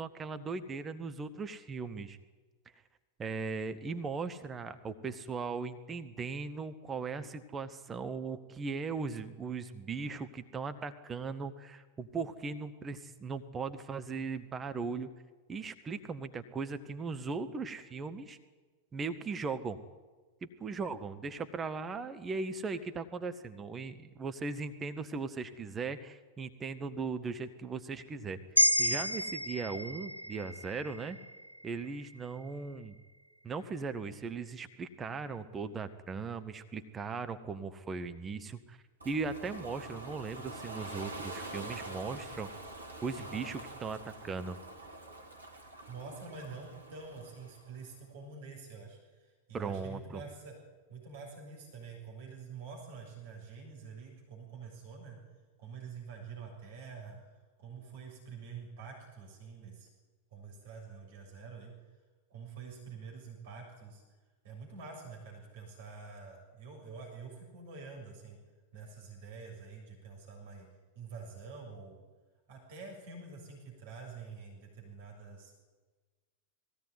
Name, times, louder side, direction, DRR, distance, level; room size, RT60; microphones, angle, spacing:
voice 1, 0.0-2.2 3.2-15.1 15.5-18.4 18.9-19.8 20.4-28.4 28.8-31.2 31.6-33.0 33.4-38.8 39.0-42.5 43.0-44.6 49.5-50.2, right 4 dB, 20° right, 10 dB, 1.4 m, -38 dB
sound 1, 28.6-32.8, left 1 dB, 90° left, 0.6 m, -32 dB
Ocean, 39.0-47.8, right 2 dB, 80° right, 3.0 m, -46 dB
voice 2, 45.9-50.5 50.9-55.2 55.6-57.2 57.6-59.9 60.3-61.7 62.3-64.0 64.4-68.4 68.7-70.7 70.9-72.0 72.5-75.5, right 5 dB, 55° right, 1 dB, 6.8 m, -47 dB
20.5 x 17.0 x 9.5 m, 1.3 s
figure-of-eight pair, 90°, 0 cm